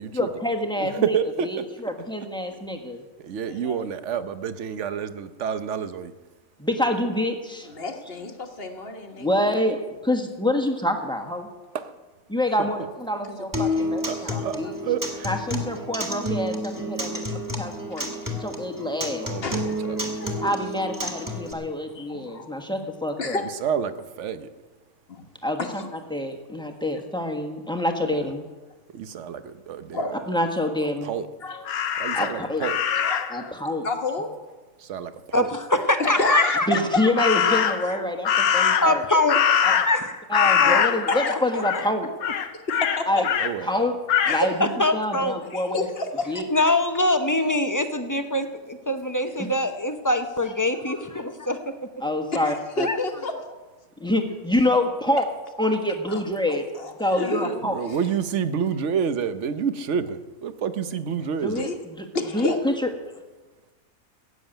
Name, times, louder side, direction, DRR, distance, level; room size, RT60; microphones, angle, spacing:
voice 1, 0.1-1.1 1.4-3.0 6.6-7.7 9.2-11.5 12.3-14.7 15.2-17.2 17.6-18.0 18.4-19.3 20.4-23.4 25.4-25.8 26.1-28.4 30.3-31.1 32.1-32.6 33.3-33.9 36.7-39.0 39.6-39.8 40.3-42.1 43.1-43.3 43.7-43.9 44.3-45.8 46.3-46.4 52.0-52.9 54.0-55.3 55.6-56.6 57.0-57.8 61.4-61.7 62.3-62.9, left 1 dB, 5° left, 3 dB, 1.2 m, -26 dB
voice 2, 0.8-1.6 3.2-6.1 11.7-11.9 14.1-14.2 14.4-15.3 19.2-20.6 23.5-24.5 28.1-28.3 28.9-30.2 30.8-31.3 32.0-32.8 34.8-35.5 43.4-43.8 57.6-61.7, right 7 dB, 60° right, 11 dB, 1.1 m, -29 dB
voice 3, 7.6-9.5 13.1-14.7 17.9-18.6 19.4-20.6 21.9-22.5 23.2-23.4 25.1-25.2 25.6-25.9 29.9-30.2 31.4-31.6 33.0-33.5 33.8-34.3 36.0-37.1 40.7-41.4 42.6-43.3 44.3-44.5 45.5-46.4 52.3-53.5 56.1-56.2 56.5-58.0 61.5-61.8 62.1-62.6, left 3 dB, 45° left, 5 dB, 1.5 m, -30 dB
Acoustic guitar, 13.5-21.5, left 1 dB, 15° right, 1.8 m, -30 dB
Crow, 31.7-33.4 37.2-37.9 38.3-40.1 40.3-41.3 41.6-41.9 42.2-43.5 44.1-44.4, left 8 dB, 80° left, 1.3 m, -22 dB
voice 4, 35.3-36.7 38.8-39.4 39.9-41.6 44.3-45.4 46.5-51.6 52.8-53.0, left 1 dB, 20° left, 7 dB, 0.6 m, -24 dB
16.0 x 7.2 x 9.0 m, 1.2 s
omnidirectional pair, 1.5 m